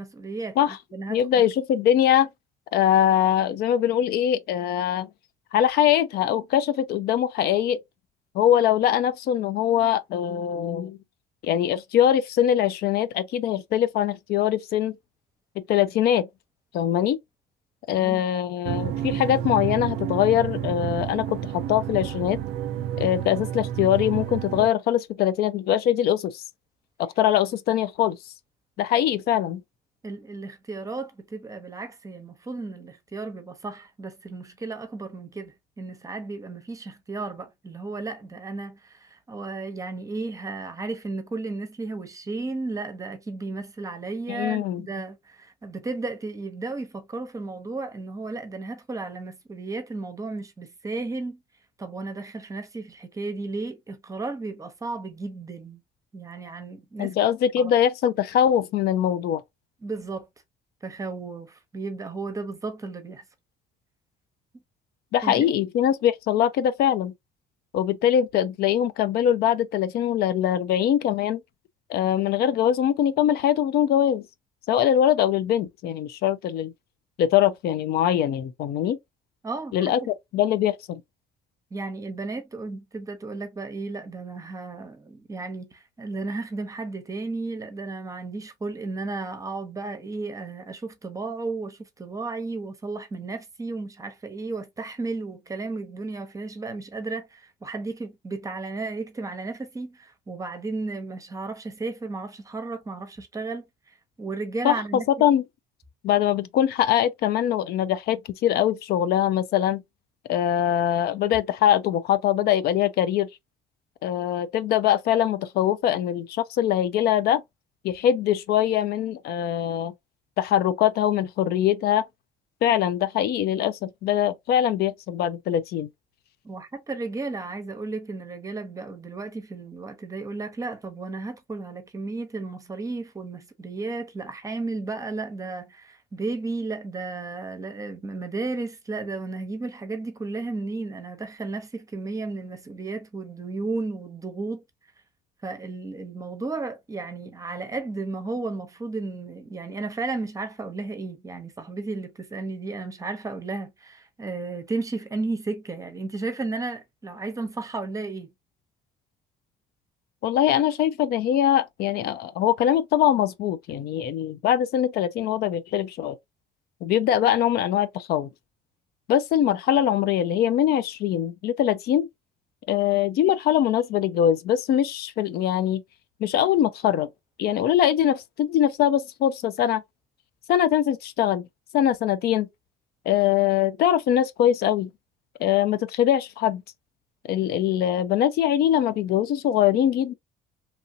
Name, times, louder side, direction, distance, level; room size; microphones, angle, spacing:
voice 1, 0.0-1.4 17.9-18.2 30.0-51.4 51.8-55.8 56.1-57.1 57.6-57.7 59.8-60.3 60.8-63.2 65.2-65.5 79.4-79.9 81.7-105.1 126.4-144.6 145.4-158.3, right 3 dB, 20° right, 0.8 m, -34 dB
voice 2, 1.1-2.3 2.7-5.1 5.5-7.8 8.3-11.0 11.4-15.0 15.6-16.3 16.7-17.2 17.9-21.4 21.7-22.4 23.0-26.4 27.2-28.2 28.8-29.6 44.3-44.8 57.0-59.4 65.1-67.1 67.7-71.4 71.9-74.2 74.7-76.7 77.2-79.0 79.7-81.0 104.6-104.8 105.2-105.4 106.0-109.8 110.3-113.3 114.0-117.4 117.8-119.9 120.4-122.1 122.6-125.9 160.2-166.2 166.8-168.3 169.1-172.1 172.7-175.8 176.2-177.1 177.4-179.8 180.5-181.5 181.7-182.5 183.1-184.9 185.4-186.6 187.3-190.1, left 10 dB, 70° left, 0.4 m, -22 dB
sound 1, 18.6-24.7, right 11 dB, 85° right, 0.4 m, -30 dB
2.9 x 2.6 x 2.5 m
cardioid pair, 110°, 17 cm